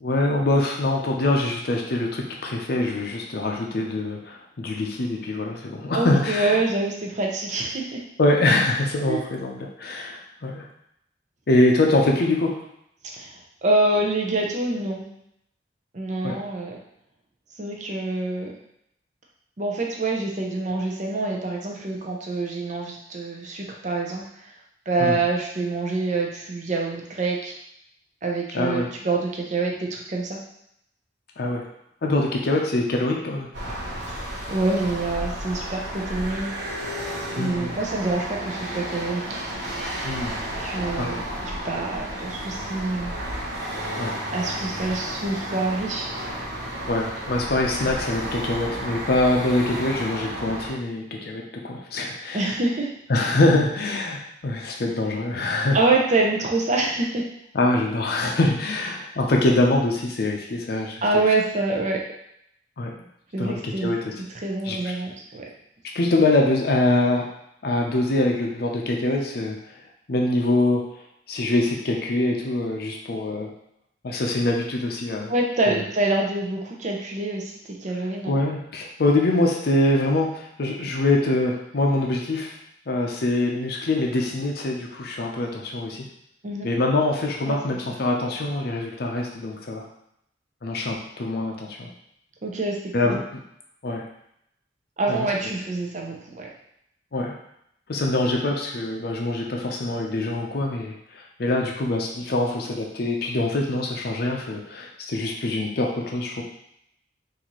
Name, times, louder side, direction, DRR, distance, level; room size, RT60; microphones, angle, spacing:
voice 1, 0.0-6.6 8.2-10.7 11.5-12.6 16.2-16.4 25.0-25.2 28.5-28.9 31.4-31.6 32.0-33.5 37.3-37.7 40.0-40.3 41.0-41.1 44.0-44.1 46.9-52.5 53.1-55.8 57.5-61.2 62.8-62.9 63.4-64.1 64.6-64.8 65.9-67.3 67.6-69.6 70.1-70.8 71.3-73.5 74.0-75.3 75.7-75.8 78.3-82.5 82.9-86.0 86.6-89.8 90.6-91.9 92.9-93.2 93.8-94.0 95.1-95.3 97.1-97.4 97.9-106.4, left 2 dB, 55° left, 0 dB, 0.5 m, -24 dB
voice 2, 5.9-8.0 9.1-9.2 13.2-15.0 15.9-16.8 17.6-18.5 19.6-24.2 24.9-27.5 28.2-30.4 34.1-34.2 34.5-36.5 37.3-39.2 40.6-43.1 44.3-46.1 52.3-52.9 55.7-57.3 61.0-62.0 63.3-64.0 64.3-65.4 75.3-77.5 77.8-78.4 86.4-86.7 87.4-87.6 92.4-92.8 93.0-93.2 95.0-96.5, right 2 dB, 40° right, -1 dB, 0.6 m, -26 dB
sound 1, 33.5-50.7, right 1 dB, 70° right, 1.0 m, -32 dB
4.0 x 2.7 x 3.0 m, 0.75 s
head